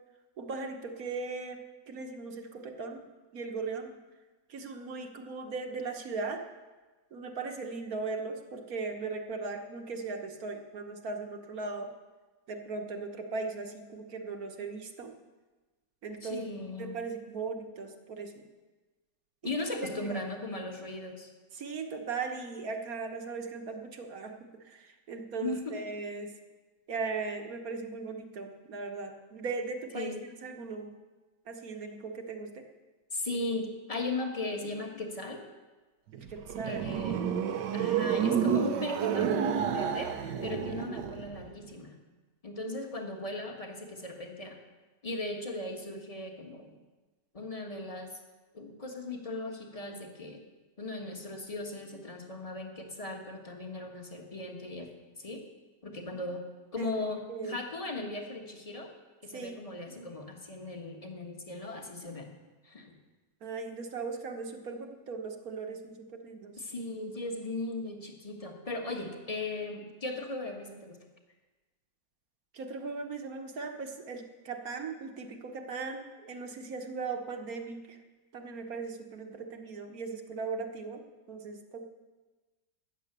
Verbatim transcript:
Un pajarito que, que le decimos el copetón y el gorrión, que son muy como de, de la ciudad. Pues me parece lindo verlos porque me recuerda como en qué ciudad estoy. Cuando estás en otro lado, de pronto en otro país, así como que no los he visto. Entonces me Sí. parecen bonitos por eso. Y uno se acostumbra, ¿no? Como a los ruidos. Sí, total, y acá las aves cantan mucho. Ah, entonces, eh, me parece muy bonito, la verdad. ¿De, de tu país Sí. tienes alguno así endémico que te guste? Sí, hay uno que se llama Quetzal. El quetzal. Eh, ajá, y es como un periquito verde, pero tiene una cola larguísima. Entonces, cuando vuela, parece que serpentea. Y de hecho, de ahí surge como una de las cosas mitológicas de que uno de nuestros dioses se transformaba en Quetzal, pero también era una serpiente, y así. Porque cuando, como Eh, Haku en el viaje de Chihiro, que se ve como sí. le hace como así en el, en el cielo, así se ve. Ay, lo estaba buscando, es súper bonito, los colores son súper lindos. Sí, y es lindo y chiquito. Pero oye, eh, ¿qué otro juego de mesa te gusta? ¿Qué otro juego de mesa me gustaba? Pues el Catán, el típico Catán. Eh, no sé si has jugado Pandemic, también me parece súper entretenido y ese es colaborativo, entonces to-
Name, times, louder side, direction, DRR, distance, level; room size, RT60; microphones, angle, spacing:
voice 1, 0.4-1.6 1.9-3.0 3.3-3.9 4.5-6.4 7.1-11.9 12.5-15.1 16.0-16.5 16.8-18.4 19.4-19.5 19.8-20.2 21.5-26.3 26.9-30.9 31.5-32.7 36.1-36.8 56.0-56.2 56.8-56.9 57.3-57.6 59.3-59.6 63.4-66.6 72.5-78.0 78.3-81.8, right 4 dB, 60° right, 5 dB, 1.5 m, -38 dB
voice 2, 16.2-16.9 19.4-21.3 25.4-25.8 29.9-30.2 33.1-35.4 36.6-37.3 37.7-39.3 39.7-41.9 42.4-44.6 45.0-46.7 47.3-48.2 48.5-50.4 50.8-55.4 55.8-56.5 56.7-58.9 59.2-62.3 62.6-62.9 66.6-71.0, left 2 dB, 20° left, 3 dB, 1.4 m, -38 dB
sound 1, 36.1-41.5, right 7 dB, 75° right, 1.5 m, -30 dB
13.5 x 9.3 x 6.8 m, 1.2 s
omnidirectional pair, 1.9 m